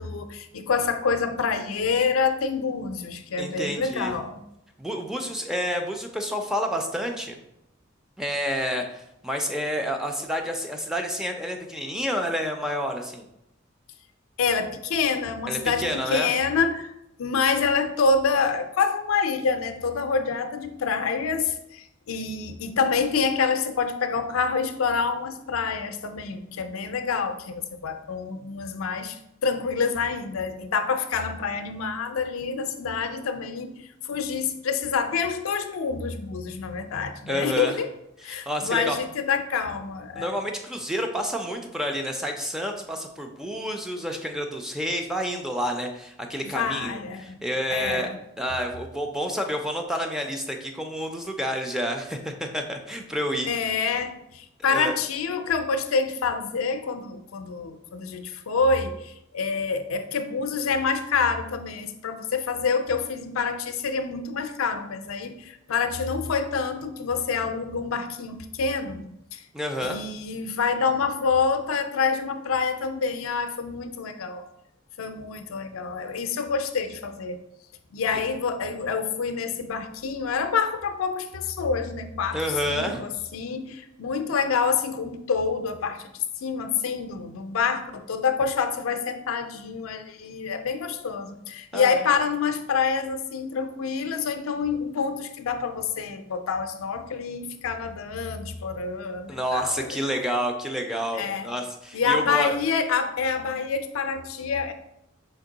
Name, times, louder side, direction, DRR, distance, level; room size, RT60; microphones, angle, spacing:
voice 1, 0.0-4.4 14.4-16.9 17.2-33.7 34.0-37.9 38.2-40.4 46.4-47.4 47.7-48.2 53.5-69.0 69.3-69.4 69.8-74.4 75.0-77.4 77.9-82.4 82.7-100.2 101.1-101.5 101.9-104.7, left 5 dB, 85° left, 8 dB, 0.4 m, -27 dB
voice 2, 3.4-4.1 4.8-7.4 8.2-13.2 15.5-16.3 37.3-37.8 38.3-39.0 40.2-48.1 48.4-53.7 54.7-54.9 69.5-70.0 78.1-78.2 82.3-83.0 91.7-92.0 99.3-102.5, equal, ahead, 3 dB, 0.4 m, -29 dB
4.4 x 2.9 x 3.8 m, 0.82 s
head